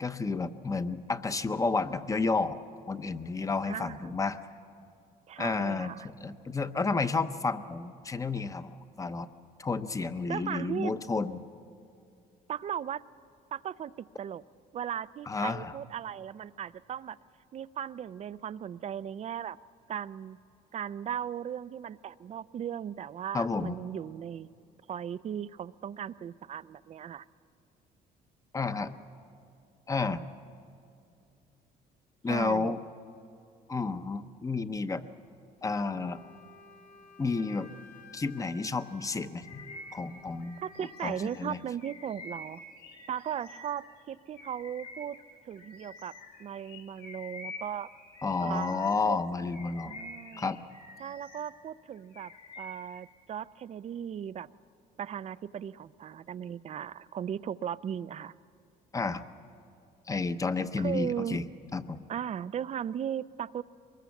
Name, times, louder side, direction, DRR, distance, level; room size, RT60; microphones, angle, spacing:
voice 1, 0.0-2.6 2.9-4.4 5.4-5.9 6.2-9.3 9.6-11.4 15.3-15.8 23.3-23.8 28.5-28.9 29.9-30.2 32.2-32.8 33.7-35.0 35.6-36.2 37.2-37.7 38.1-39.4 39.9-40.6 41.0-41.6 48.2-50.0 50.4-50.6 58.9-59.2 60.1-61.4 61.7-62.0, left 4 dB, 20° left, 11 dB, 0.8 m, -31 dB
voice 2, 3.6-4.1 5.3-6.1 10.3-10.9 12.5-13.0 13.5-13.9 14.2-14.4 14.7-17.2 17.5-19.6 19.9-20.4 20.7-24.5 24.9-27.3 32.3-32.8 40.6-42.6 43.1-45.2 45.4-46.1 46.4-47.9 48.4-49.2 49.8-50.5 51.0-54.5 55.0-58.3 60.8-61.4 62.1-63.6, right 9 dB, 40° right, 17 dB, 0.5 m, -37 dB
Wind instrument woodwind instrument, 35.6-41.5, left 4 dB, 50° left, 1.4 m, -55 dB
Bird vocalization bird call bird song, 39.4-43.9 44.3-49.1 49.5-51.6 51.9-53.0, left 2 dB, 65° left, 2.8 m, -48 dB
23.5 x 20.5 x 7.1 m, 2.5 s
cardioid pair, 110°, 17 cm